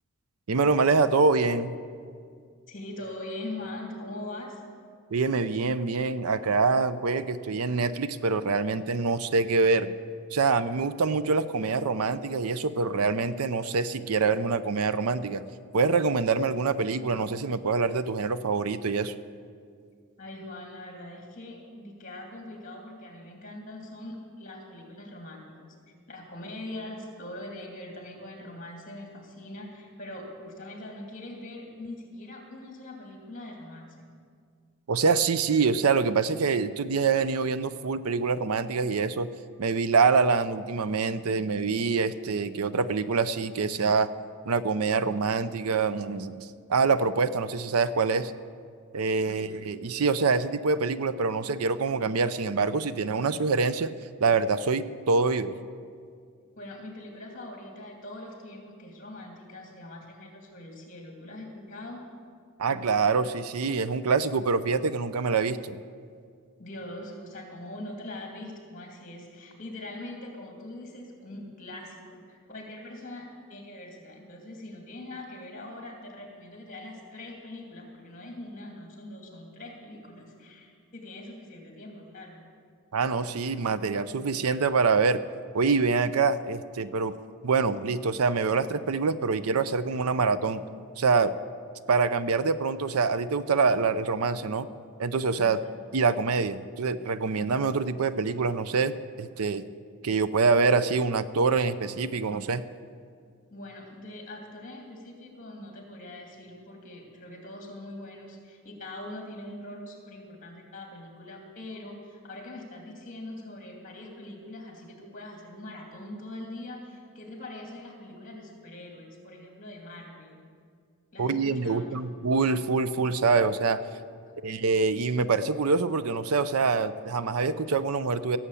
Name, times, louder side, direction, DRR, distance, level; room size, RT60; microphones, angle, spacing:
voice 1, 0.5-1.7 5.1-9.9 10.3-15.4 15.7-19.1 34.9-39.3 39.6-44.1 44.4-48.3 48.9-53.9 54.2-55.5 62.6-65.8 82.9-85.2 85.5-87.1 87.4-90.6 91.0-91.3 91.9-94.7 95.0-95.6 95.9-99.6 100.0-102.6 121.2-123.8 124.4-128.4, right 4 dB, 90° right, 14 dB, 0.6 m, -25 dB
voice 2, 2.7-4.6 20.2-25.7 26.1-34.1 49.2-49.5 56.6-62.0 66.6-82.4 95.4-95.7 103.5-120.4 121.1-122.0 124.2-124.3, left 1 dB, 35° left, 1 dB, 2.6 m, -42 dB
17.0 x 7.3 x 8.3 m, 2.1 s
head